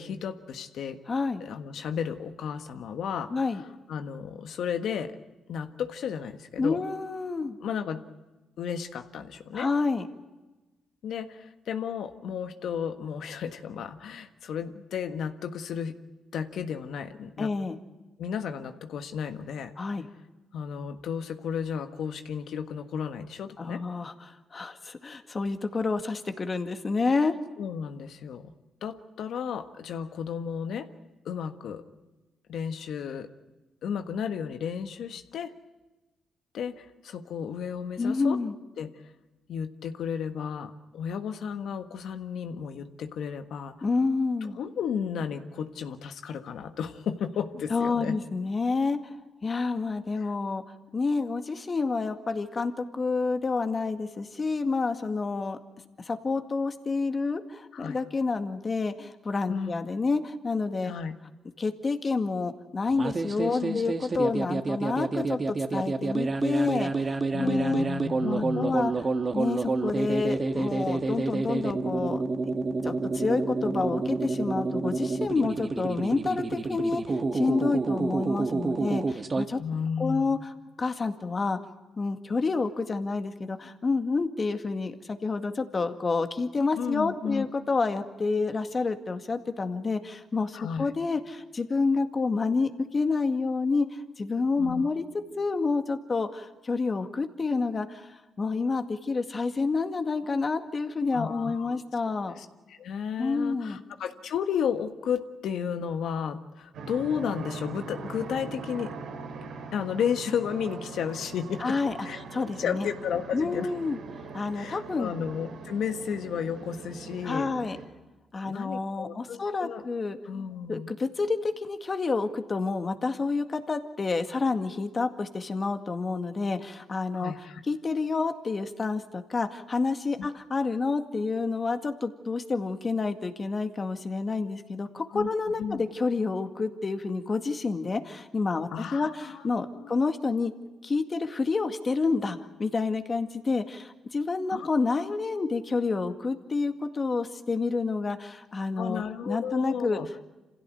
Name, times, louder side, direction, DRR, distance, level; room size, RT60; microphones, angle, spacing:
voice 1, 0.0-1.0 1.4-3.6 3.9-5.2 5.5-6.8 7.6-8.0 8.6-9.7 11.0-16.0 16.3-17.5 18.2-19.7 20.5-23.8 27.6-28.5 28.8-30.9 31.2-31.8 32.5-33.3 33.8-35.5 36.5-38.4 38.8-38.9 39.5-43.7 44.6-48.2 57.7-58.0 59.5-59.8 60.8-61.1 63.4-63.8 67.3-68.8 79.6-80.3 86.7-87.4 90.5-90.9 94.6-94.8 101.1-101.8 102.3-109.0 109.7-111.8 112.0-113.7 114.5-117.5 118.4-119.8 120.2-120.9 127.1-127.6 135.1-135.3 135.6-135.9 138.7-139.5 139.7-140.0 144.5-144.7 144.9-145.1 148.8-150.1, left 7 dB, 75° left, 8 dB, 1.5 m, -33 dB
voice 2, 1.1-1.4 3.3-3.6 6.6-7.6 9.5-10.1 17.4-17.8 19.8-20.1 23.6-27.3 38.0-38.5 43.8-44.6 47.7-49.0 49.4-50.6 50.9-55.6 56.0-60.9 61.6-67.9 68.2-69.1 69.3-72.2 72.8-79.6 80.0-80.5 80.8-81.6 82.0-95.0 95.4-98.1 98.4-102.3 103.2-103.8 111.6-111.9 112.3-112.9 113.3-114.0 114.3-115.1 117.2-117.8 118.3-120.2 120.7-127.3 127.7-140.5 140.8-150.0, left 4 dB, 40° left, 7 dB, 2.1 m, -29 dB
sound 1, 62.9-79.4, right 3 dB, 40° right, 1.6 m, -29 dB
sound 2, 106.7-117.8, right 4 dB, 75° right, 3.5 m, -41 dB
27.0 x 16.5 x 9.4 m, 1.1 s
supercardioid pair, 60°, 0 cm